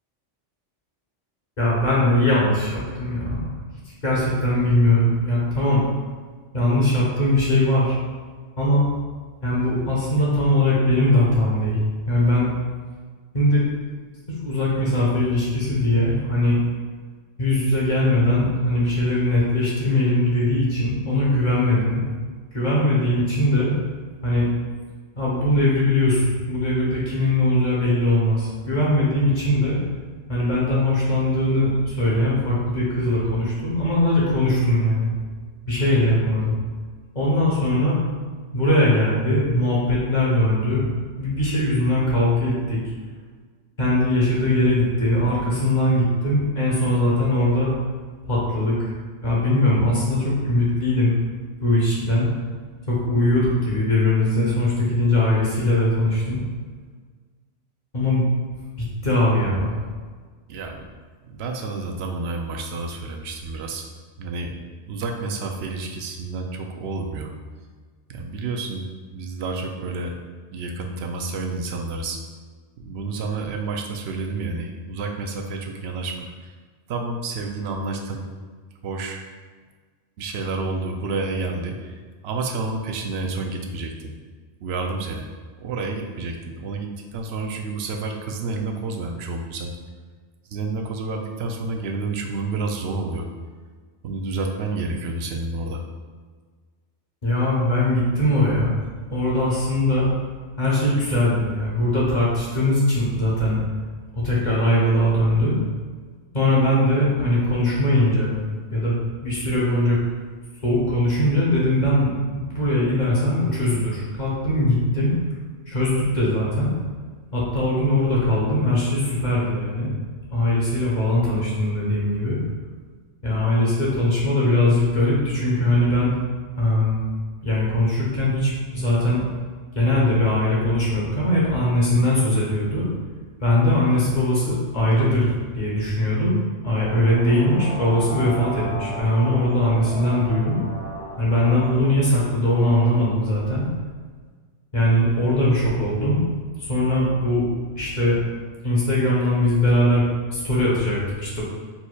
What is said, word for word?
Ya ben neyi yanlış yaptım ya? Hiç gerçekten bilmiyorum. Yani tamam, yanlış yaptığım bir şey var. Ama yani bu aslında tam olarak benim de hatam değil. Yani ben şimdi sırf uzak mesafe ilişkisi diye hani yüz yüze gelmeden hani bir şeyleri netleştirmeyelim dediği için ona güvenmedim. Güvenmediğim için de hani abi bu devri biliyorsun. Bu devirde kimin ne olacağı belli olmaz. Güvenmediğim için de hani benden hoşlandığını söyleyen farklı bir kızla konuştum. Ama sadece konuştum yani. Bir şey de yapmadım. Ondan sonra buraya geldi. Muhabbetler döndü. Bir bir şey yüzünden kavga ettik. Kendi yaşadığı yere gitti. Arkasından gittim. En son zaten orada patladık. Ya bilmiyorum, aslında çok ümitliydim bu ilişkiden. Çok uyuyorduk gibi birbirimize. Sonuçta gidince ailesiyle de tanıştım. Ama bitti abi ya. Ya ben sana zaten bunu en başta da söylemiştim biraz. Hani uzak mesafe ilişkisinden çok olmuyor. Yani biliyorsun biz daha çok böyle yakın temas seven insanlarız. Bunu sana en başta söyledim yani. Uzak mesafeye çok yanaşma. Tamam, sevdiğini anlaştın. Hoş, bir şeyler oldu, buraya geldi. Ama sen onun peşinden en son gitmeyecektin. Uyardım seni. Oraya gitmeyecektin. Ona gittikten sonra, çünkü bu sefer kızın eline koz vermiş oldun sen. Siz eline kozu verdikten sonra geri dönüşü bunun biraz zor oluyor. Bunu düzeltmen gerekiyordu senin orada. Ya ben gittim oraya. Orada aslında her şey güzeldi. Yani burada tartıştığımız için zaten o tekrar ayrılığa döndü. Sonra ben de hani konuşmayınca ya da bir süre boyunca soğuk konuşunca dedim ben buraya gidersem bu çözülür. Kalktım gittim. Çözdük de zaten. Hatta o gün orada kaldım. Her şey süperdi yani. Ailesiyle falan tanıştım dediğim gibi. Ya ailesiyle tanışma da birazcık garipti çünkü hani ben em, yani konuşurken hiç zaten genelde bir aile konuşmuyorduk ama hep annesinden söz ediyordu. Ben de annesi babası ayrıdır diye düşünüyordum. Ay, öyle değilmiş. Babası vefat etmiş. Ben onu orada annesinden duydum. Hani benden bunu niye sakladı onu anlamadım zaten. Yani orada bir şok oldum. Sonra bu işte Instagram'dan biz beraber story atacaktık. İşte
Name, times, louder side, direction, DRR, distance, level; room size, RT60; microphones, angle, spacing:
voice 1, 1.6-3.5 4.0-5.8 6.5-8.0 8.6-8.8 9.4-11.8 12.1-12.4 13.3-13.6 14.4-16.6 17.4-22.0 22.5-23.7 24.2-24.5 25.2-29.8 30.3-35.1 35.6-36.5 37.1-38.0 38.5-40.9 41.2-42.8 43.8-47.7 48.3-48.9 49.2-51.1 51.6-52.3 52.9-56.4 57.9-58.2 59.0-59.7 97.2-98.7 99.1-100.1 100.6-103.6 104.1-105.6 106.3-108.4 108.7-110.0 110.6-112.1 112.3-115.1 115.7-116.7 117.3-119.9 120.3-122.4 123.2-126.1 126.6-127.0 127.4-129.2 129.7-132.9 133.4-140.6 141.2-143.7 144.7-146.2 146.6-147.4 147.7-148.2 148.6-150.0 150.3-151.4, left 1 dB, 40° left, -6 dB, 1.3 m, -20 dB
voice 2, 60.5-60.9 61.3-63.9 64.2-64.6 64.9-67.3 68.1-68.9 69.1-70.2 70.5-72.2 72.8-76.5 76.9-78.2 78.8-79.2 80.2-82.0 82.2-84.1 84.6-85.3 85.6-89.7 90.5-93.3 94.0-95.8, right 3 dB, 65° right, 3 dB, 0.8 m, -29 dB
sound 1, 136.6-141.9, equal, 65° left, 1.3 m, -35 dB
4.4 x 4.1 x 2.3 m, 1.5 s
omnidirectional pair, 1.2 m